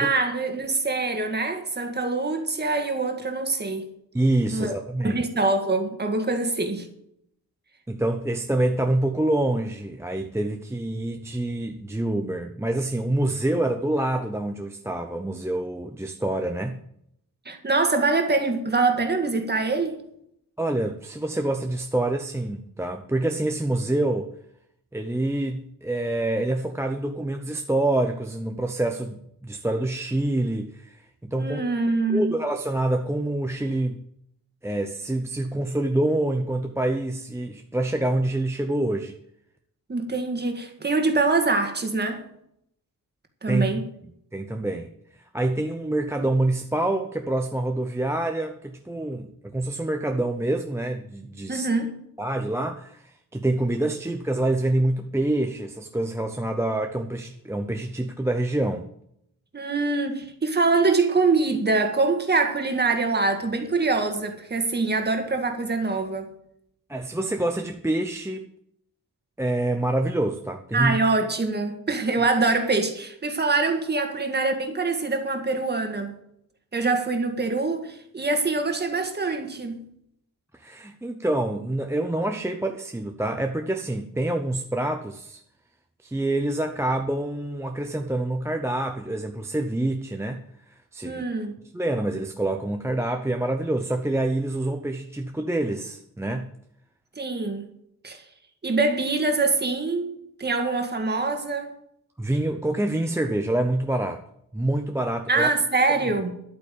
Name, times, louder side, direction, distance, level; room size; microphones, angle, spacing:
voice 1, 0.0-3.9 4.5-4.7 5.0-6.9 17.5-20.0 31.4-32.4 39.9-42.2 43.4-43.8 51.5-51.9 59.5-66.3 70.7-76.1 76.7-79.8 91.0-91.6 97.2-97.7 98.0-98.3 98.6-100.1 100.4-101.7 105.3-106.4, right 3 dB, 30° right, 1.8 m, -24 dB
voice 2, 4.1-5.2 7.9-16.8 20.6-24.3 24.9-31.6 32.1-34.0 34.6-39.1 43.5-43.8 44.3-44.9 45.3-51.7 52.2-58.9 66.9-68.4 69.4-71.0 80.5-85.4 86.0-91.2 91.7-96.5 102.2-104.2 104.5-105.5, right 1 dB, 10° right, 0.7 m, -26 dB
11.0 x 8.6 x 6.8 m
wide cardioid pair, 175°, 34 cm